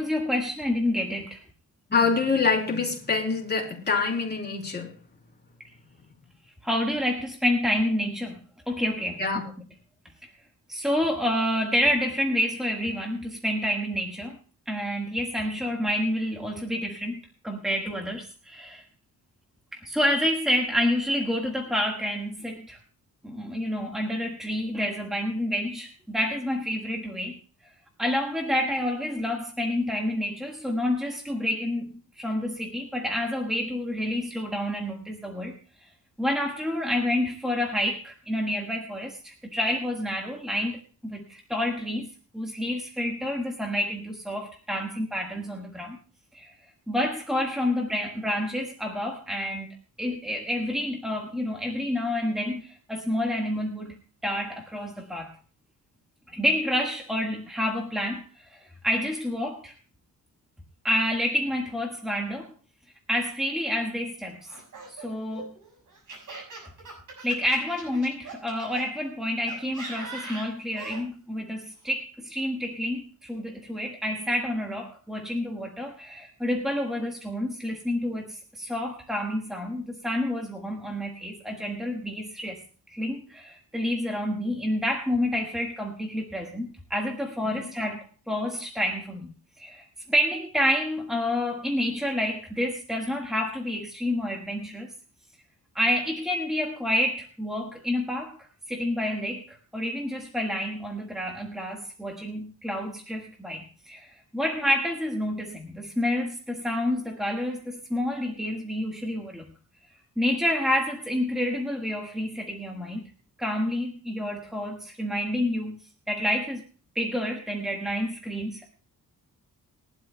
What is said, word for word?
What was your question? I didn't get it. How do you like to be spend the time in the nature? How do you like to spend time in nature? Okay, okay. Yeah. Got it. So, uh, there are different ways for everyone to spend time in nature. And yes, I'm sure mine will also be different compared to others. So, as I said, I usually go to the park and sit, mm, you know, under a tree. There's a binding bench. That is my favorite way. Along with that, I always love spending time in nature. So, not just to break in from the city, but as a way to really slow down and notice the world. One afternoon, I went for a hike in a nearby forest. The trail was narrow, lined with tall trees whose leaves filtered the sunlight into soft, dancing patterns on the ground. Birds called from the bran- branches above, and e- e- every uh, you know every now and then a small animal would dart across the path. I didn't rush or have a plan. I just walked, uh, letting my thoughts wander as freely as they steps. So, like at one moment uh, or at one point, I came across a small clearing with a stick stream trickling through the, through it. I sat on a rock, watching the water ripple over the stones, listening to its soft, calming sound. The sun was warm on my face, a gentle breeze rustling the leaves around me. In that moment, I felt completely present, as if the forest had paused time for me. Spending time uh, in nature like this does not have to be extreme or adventurous. I, it can be a quiet walk in a park, sitting by a lake, or even just by lying on the gra- uh, grass watching clouds drift by. What matters is noticing the smells, the sounds, the colors, the small details we usually overlook. Nature has its incredible way of resetting your mind, calmly your thoughts, reminding you that life is bigger than deadline screens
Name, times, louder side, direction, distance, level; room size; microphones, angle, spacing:
voice 1, 0.0-1.4 6.6-9.2 10.2-10.3 10.7-14.4 14.7-18.8 19.7-22.8 23.2-27.4 28.0-35.9 36.2-46.0 46.3-46.5 46.9-49.7 50.0-54.0 54.2-55.3 56.3-59.7 60.8-62.5 63.1-64.5 64.9-65.5 67.2-82.6 82.9-94.9 95.7-98.4 98.7-109.5 110.2-113.1 113.4-115.8 116.1-116.6 116.9-118.7, left 1 dB, ahead, 1.5 m, -29 dB
voice 2, 1.9-4.9 9.2-9.4 87.4-87.7, left 5 dB, 30° left, 3.3 m, -25 dB
Laughter, 64.5-68.8 69.5-71.0, right 3 dB, 60° right, 6.5 m, -40 dB
21.5 x 12.0 x 2.2 m
wide cardioid pair, 165°, 36 cm